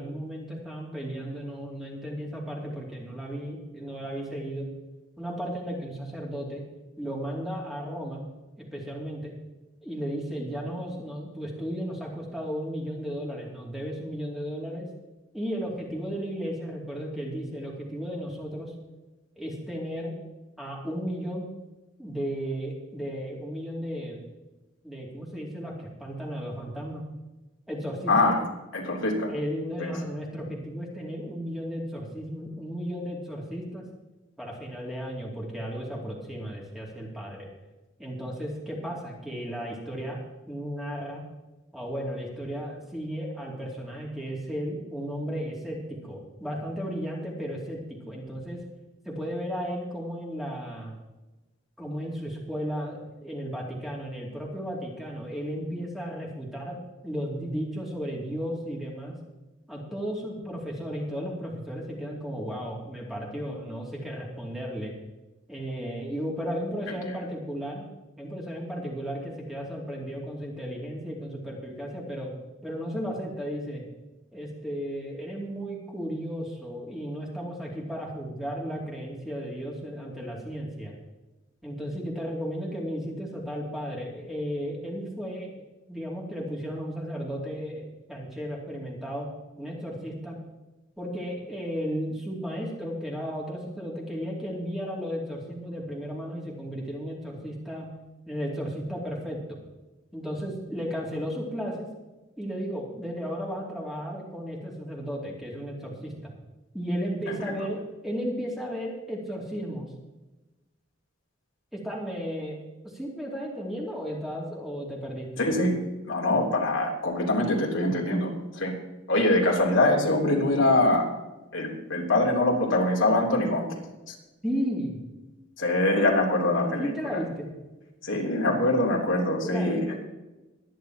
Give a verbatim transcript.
en un momento estaban peleando, no, no entendí esa parte porque no la vi, no la vi seguido. Una parte en la que un sacerdote lo manda a Roma, especialmente, y le dice, ya no, no, tu estudio nos ha costado un millón de dólares, nos debes un millón de dólares. Y el objetivo de la iglesia, recuerdo que él dice, el objetivo de nosotros es tener a un millón de, de un millón de, de, ¿cómo se dice? Los que espantan a los fantasmas. Exorcistas. Ah, exorcistas. El, nuestro, nuestro objetivo es tener un millón de exorcistas, un millón de exorcistas para final de año, porque algo se aproxima, decía así el padre. Entonces, ¿qué pasa? Que la historia narra, o bueno, la historia sigue al personaje que es él, un hombre escéptico, bastante brillante, pero escéptico. Entonces, se puede ver a él como en la, como en su escuela, en el Vaticano, en el propio Vaticano, él empieza a refutar los dichos sobre Dios y demás a todos sus profesores, y todos los profesores se quedan como, wow, me partió, no sé qué responderle. Eh, y, pero hay un profesor en particular, hay un profesor en particular que se queda sorprendido con su inteligencia y con su perspicacia, pero, pero no se lo acepta, dice, este, eres muy curioso y no estamos aquí para juzgar la creencia de Dios ante la ciencia. Entonces que te recomiendo que me visites a tal padre. Eh, él fue, digamos que le pusieron a un sacerdote canchero, experimentado, un exorcista, porque el, su maestro, que era otro sacerdote, quería que él viera los exorcismos de primera mano y se convirtiera en un exorcista, en el exorcista perfecto. Entonces le canceló sus clases y le dijo, desde ahora vas a trabajar con este sacerdote, que es un exorcista. Y él empieza a ver, él empieza a ver exorcismos. Está, me, ¿Sí me estás entendiendo o, estás, o te perdiste? Sí, sí. No, no, para, completamente te estoy entendiendo. Sí. Oye, de casualidad, ese hombre no era... El, el padre no lo protagonizaba Anthony Hopkins. Sí. Sí, ya me acuerdo de la película. ¿Sí te la viste? Sí, me acuerdo, me acuerdo, sí.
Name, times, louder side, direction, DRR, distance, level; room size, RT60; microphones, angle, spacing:
voice 1, 0.0-4.7 5.2-6.6 7.0-8.2 8.7-9.3 9.8-14.8 15.3-18.7 19.4-20.1 20.6-21.5 22.0-24.2 24.8-27.0 27.7-28.1 29.3-33.8 34.4-37.5 38.0-40.2 40.5-41.2 41.7-47.8 48.1-48.6 49.0-51.0 51.8-56.8 57.0-59.2 59.7-64.9 65.5-67.8 68.2-72.3 72.6-73.9 74.3-80.9 81.6-85.6 85.9-89.3 89.6-90.4 91.0-97.9 98.3-99.6 100.1-101.9 102.4-106.3 106.7-109.9 111.7-112.6 112.8-115.3 124.4-125.0 126.8-127.5 129.4-130.0, equal, ahead, -3 dB, 2.7 m, -34 dB
voice 2, 28.1-28.4 28.7-29.3 29.8-29.9 107.3-107.5 115.4-115.8 116.0-118.7 119.1-121.1 121.5-124.1 125.6-126.9 128.0-129.8, left 2 dB, 80° left, -1 dB, 3.4 m, -24 dB
22.5 x 10.5 x 3.0 m, 1.1 s
head